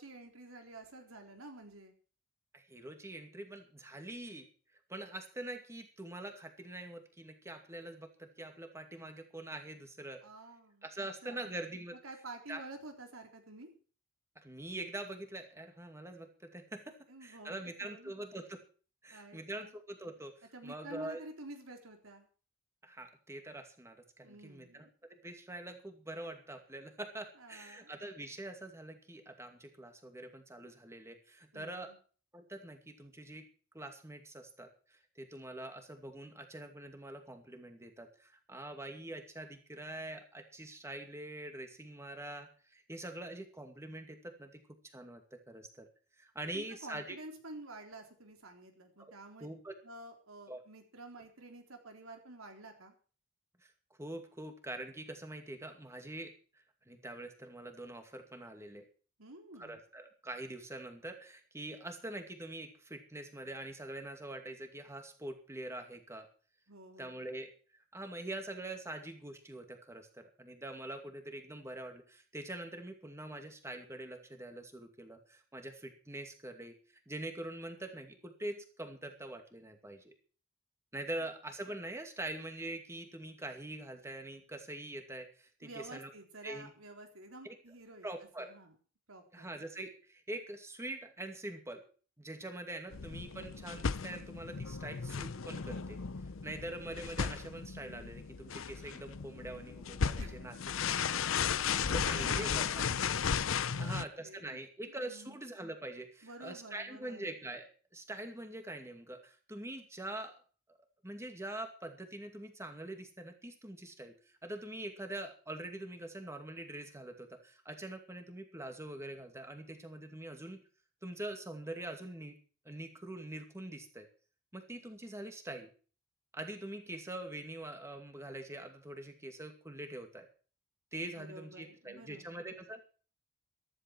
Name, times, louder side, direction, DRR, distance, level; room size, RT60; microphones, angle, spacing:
voice 1, 0.0-1.9 10.2-11.5 12.0-13.7 17.1-18.1 19.1-19.8 20.5-22.3 24.2-24.9 27.4-27.9 31.5-32.0 46.5-49.5 49.8-52.9 59.2-59.8 66.7-67.2 85.6-88.1 88.4-88.7 89.1-89.5 92.4-92.5 96.4-96.6 100.2-100.4 101.4-103.1 103.7-105.4 106.2-107.3 131.1-132.5, right 2 dB, 80° right, 4 dB, 3.8 m, -50 dB
voice 2, 2.5-4.5 4.9-10.2 10.8-12.0 12.5-12.6 14.4-17.0 17.2-18.6 19.0-20.3 20.6-21.2 22.8-31.9 32.3-33.4 33.7-44.6 44.9-45.9 46.2-47.2 49.0-49.1 49.4-49.7 50.5-50.6 53.6-53.7 54.0-56.3 56.9-58.9 59.6-66.3 67.0-76.8 77.1-80.1 80.9-86.1 86.4-86.7 87.4-87.5 88.0-88.5 89.3-91.8 92.2-96.0 96.4-100.6 101.7-102.8 103.8-107.7 107.9-110.4 111.0-114.1 114.4-120.6 121.0-122.3 122.6-124.1 124.5-125.7 126.3-130.3 130.9-132.8, right 1 dB, 15° right, 5 dB, 2.4 m, -44 dB
sound 1, 92.9-104.0, left 6 dB, 70° left, 0.6 m, -35 dB
14.5 x 14.0 x 4.7 m, 0.40 s
head